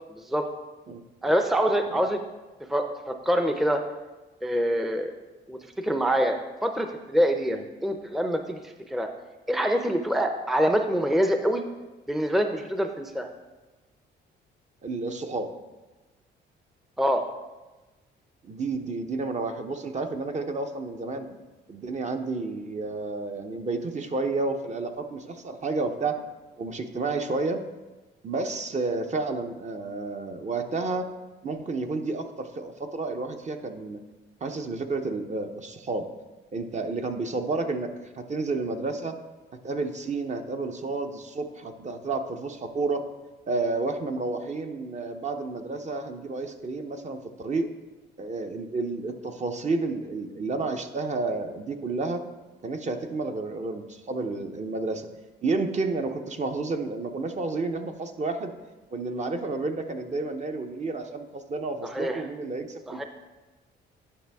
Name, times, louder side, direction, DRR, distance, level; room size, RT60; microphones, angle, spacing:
voice 1, 0.1-0.4 1.2-2.2 2.7-3.8 4.4-5.1 5.5-8.6 8.9-9.1 9.5-11.6 12.1-13.3 17.0-17.2 61.8-62.2 62.9-63.0, equal, ahead, 6 dB, 0.5 m, -25 dB
voice 2, 14.8-15.5 18.4-21.3 21.7-26.3 26.6-27.6 28.2-31.1 31.4-34.0 34.4-36.0 36.5-37.9 38.1-39.2 39.6-43.0 43.5-47.7 48.2-52.3 52.6-55.1 55.4-58.5 58.9-63.0, right 3 dB, 35° right, 6 dB, 0.7 m, -31 dB
10.0 x 5.3 x 3.5 m, 1.1 s
cardioid pair, 90°, 20 cm